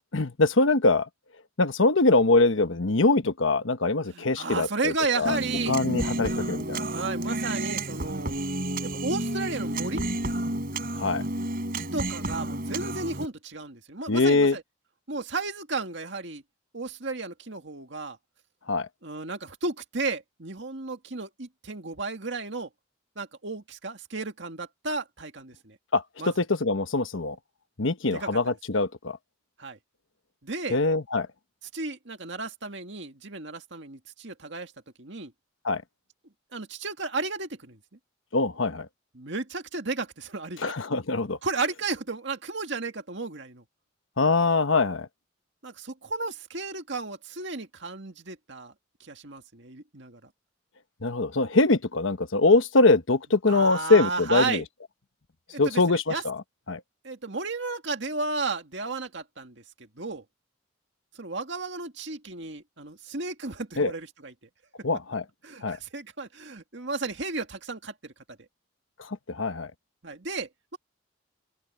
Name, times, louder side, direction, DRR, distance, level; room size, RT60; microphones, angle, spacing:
voice 1, 0.1-1.1 1.6-5.4 5.7-6.8 11.0-11.2 14.1-14.6 18.7-18.9 25.9-27.4 27.8-29.2 30.7-31.3 35.6-35.8 38.3-38.9 40.6-41.4 44.2-45.1 51.0-54.6 55.6-56.4 56.7-56.8 63.8-63.9 64.8-65.2 65.6-65.8 69.0-69.7, left 3 dB, 75° left, 1.1 m, -23 dB
voice 2, 4.1-6.2 6.9-8.3 8.8-10.1 11.7-14.6 15.1-16.4 16.7-18.2 19.0-22.7 23.2-25.8 26.2-26.3 28.1-28.3 29.6-29.8 30.4-30.8 31.7-34.7 35.0-35.3 36.5-37.8 39.1-40.7 41.4-43.6 45.6-48.7 49.0-50.3 53.5-54.6 55.5-56.2 57.0-59.6 60.0-60.2 61.2-64.3 65.4-68.1 70.0-70.8, right 3 dB, 60° right, 2.2 m, -33 dB
Human voice, 5.3-13.3, right 1 dB, 45° right, 4.3 m, -31 dB
open air
head